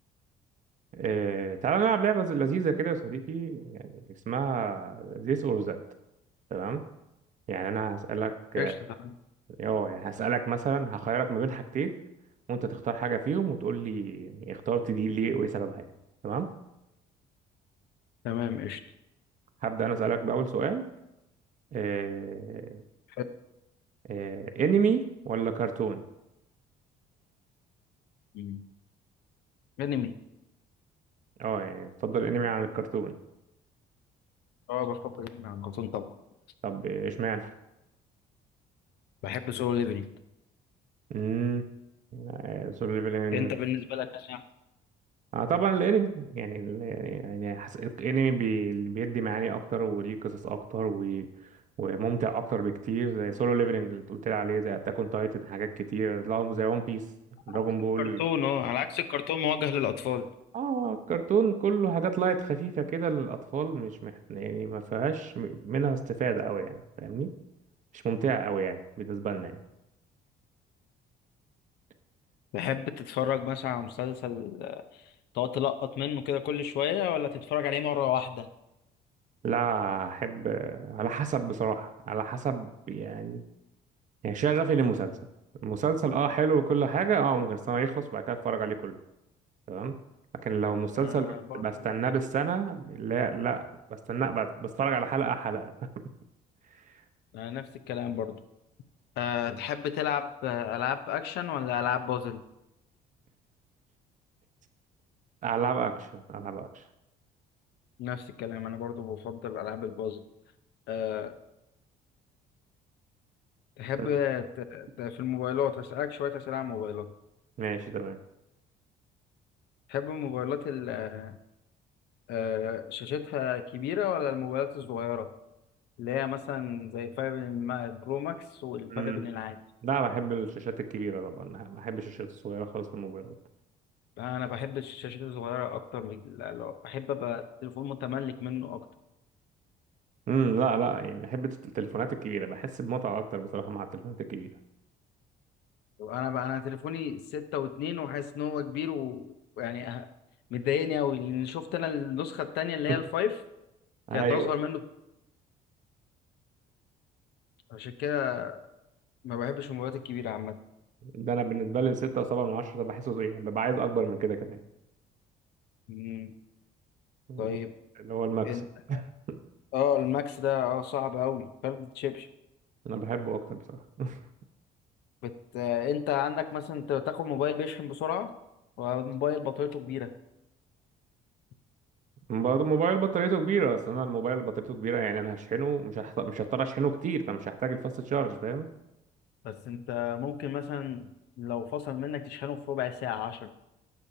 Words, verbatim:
آه، تعالى نلعب لعبة لذيذة كده يا صديقي، يعني اسمها this or that. تمام. يعني أنا هسألك قشطة. اه يعني هسألك مثلا، هخيرك ما بين حاجتين وأنت تختار حاجة فيهم وتقول لي يعني اخترت دي ليه وإيه سببها يعني. تمام. تمام قشطة. هبدأ أنا أسألك بأول سؤال. آه، حلو. آه، انمي ولا كرتون؟ مم. انمي. اه يعني تفضل انمي عن الكرتون؟ اه بفضل انمي عن كرتون طبعا. طب اشمعنى؟ بحب سولو ليفلينج. امم سولو انت ليفلين. بالنسبة لك اشمعنى؟ اه طبعا الانمي يعني ال- يعني حس- الانمي بي- بيدي معاني اكتر وليه قصص اكتر و... وممتع اكتر بكتير، زي سولو ليفلنج اللي قلت لي عليه، زي اتاك اون تايتن، حاجات كتير، لا زي ون بيس، دراجون بول. كرتون اه على عكس الكرتون موجه للاطفال. اه الكرتون كله حاجات لايت خفيفه كده للاطفال، مش مح... يعني ما فيهاش منها استفاده قوي يعني، فاهمني؟ مش ممتعه قوي يعني بالنسبه لنا يعني. بحب تتفرج مثلا على مسلسل آه، تقعد تلقط منه كده كل شوية ولا تتفرج عليه مرة واحدة؟ لا احب، على حسب بصراحه، على حسب يعني. يعني شغفي للمسلسل، المسلسل اه حلو وكل حاجة، اه ممكن السنة يخلص وبعد كده اتفرج عليه كله. تمام. لكن لو مسلسل انا برضه. بستناه بالسنة، لا لا بستناه، بت- بتفرج على حلقة حلقة. أنا نفس الكلام برضو. أه تحب تلعب آه، ألعاب أكشن ولا ألعاب بازل؟ ألعاب أكشن، ألعاب أكشن. نفس الكلام، أنا برضو بفضل ألعاب البازل. أه تحب ت- ت- في الموبايلات أسألك شوية أسئلة عن الموبايلات. ماشي تمام. تحب الموبايلات اللي شاشتها كبيرة ولا الموبايلات الصغيرة؟ اللي هي مثلا زي الفرق بين الم- البرو ماكس والفرق بين مم. العادي. لا بحب الشاشات الكبيرة طبعا، ما بحبش الشاشات الصغيرة خالص في الموبايلات. انا بحب الشاشات الصغيره اكتر من لا لا، بحب ابقى التليفون متملك منه اكتر. امم لا لا يعني بحب التليفونات الكبيرة، بحس بمتعة أكتر بصراحة مع التليفونات الكبيرة. انا بقى انا تليفوني ستة واتنين وحاسس ان هو كبير و- ويعني أه- مضايقني قوي لان شفت انا النسخه التانيه اللي هي الفايف كانت اصغر أيوه. منه. عشان كده ما بحبش الموبايلات الكبيره عامه. ده أنا بالنسبة لي ستة وسبعة من عشرة ده بحسه زي، ببقى عايز أكبر من كده كمان. مم. طيب. اللي هو الماكس. انت اه الماكس ده اه صعب قوي فرد تشيبش. انا بحبه اكتر بصراحه. بت... انت عندك مثلا انت تاخد موبايل بيشحن بسرعه وموبايل بطاريته كبيره. برضه الموبايل بطاريته كبيره، اصل انا الموبايل بطاريته كبيره يعني انا هشحنه، مش هحط... مش هضطر اشحنه كتير، فمش هحتاج الفاست تشارج، فاهم؟ بس انت ممكن مثلا لو فصل منك تشحنه في ربع ساعة عشرة.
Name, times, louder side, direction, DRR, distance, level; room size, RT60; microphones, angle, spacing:
voice 1, 0.9-5.8 6.5-6.8 7.5-8.7 9.6-12.0 12.5-15.9 16.2-16.5 19.6-20.9 21.7-22.8 24.1-26.0 31.4-33.1 36.6-37.5 41.1-41.7 42.1-43.5 45.3-51.3 51.8-57.0 57.5-58.2 60.5-67.3 67.9-69.6 79.4-83.4 84.2-85.2 85.6-89.0 89.7-89.9 90.4-93.7 94.1-95.7 105.4-106.8 114.0-114.1 117.6-118.2 128.9-129.3 129.8-133.3 140.3-144.5 152.9-153.0 154.1-154.5 161.0-164.6 167.3-167.6 168.0-168.5 168.9-169.0 169.3-169.4 172.8-174.2 182.3-188.7, right 6 dB, 50° right, 8 dB, 0.8 m, -30 dB
voice 2, 8.6-9.1 18.2-18.8 23.2-23.3 28.3-28.6 29.8-30.2 34.7-36.1 39.2-40.1 43.3-44.4 57.5-57.6 58.0-60.3 72.5-78.5 90.9-91.9 97.3-98.4 99.2-102.4 108.0-110.2 110.9-111.3 113.8-117.1 119.9-121.4 122.3-125.3 126.0-129.6 134.2-138.8 146.0-150.1 150.5-153.3 154.1-154.8 157.7-158.6 159.2-160.6 165.9-166.3 167.4-167.7 168.4-168.6 168.9-169.0 169.7-172.3 175.2-178.3 178.8-180.1 189.4-191.1 191.4-193.5, left 9 dB, 80° left, 10 dB, 0.7 m, -32 dB
11.5 x 7.1 x 2.7 m, 0.89 s
cardioid pair, 110°, 17 cm